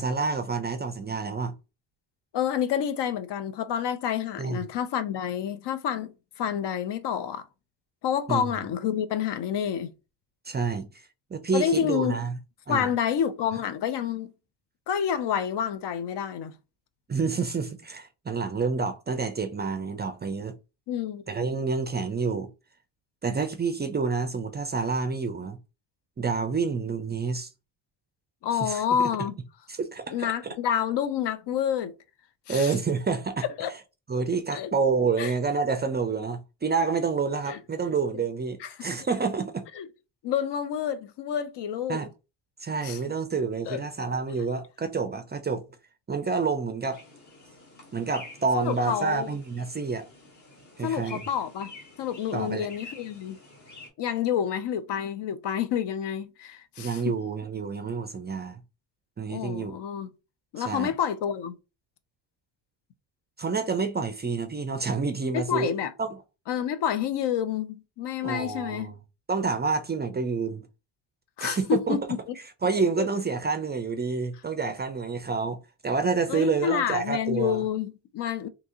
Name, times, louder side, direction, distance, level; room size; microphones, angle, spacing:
voice 1, 0.0-1.5 4.4-4.6 8.3-8.5 10.5-10.9 11.3-12.4 12.7-12.9 17.1-20.5 21.3-22.5 23.2-25.6 26.2-27.5 28.6-28.8 29.7-30.5 32.5-33.4 34.1-39.7 41.9-42.1 42.6-45.6 46.1-47.0 47.9-50.1 50.8-51.2 52.3-52.7 56.8-58.6 59.2-59.8 60.6-60.9 63.4-65.7 66.0-66.1 68.2-68.9 69.3-70.7 71.4-72.0 72.6-77.6, right 4 dB, 25° right, 0.4 m, -28 dB
voice 2, 2.3-7.5 8.0-9.9 11.5-12.2 12.7-14.3 14.9-16.5 20.9-21.2 28.4-29.4 30.1-31.9 32.5-32.7 33.6-33.7 34.5-34.7 35.2-35.3 37.5-37.6 38.1-38.2 38.6-38.7 39.8-39.9 40.2-42.0 42.8-43.0 43.7-43.8 48.6-49.3 50.8-51.7 52.0-53.4 54.0-57.1 59.3-60.1 60.5-61.6 65.3-65.9 66.5-68.9 71.4-72.4 72.7-73.1 76.3-78.5, left 9 dB, 65° left, 0.6 m, -28 dB
sound 1, 46.9-53.9, left 3 dB, 40° left, 1.5 m, -49 dB
2.8 x 2.6 x 3.7 m
cardioid pair, 85°, 46 cm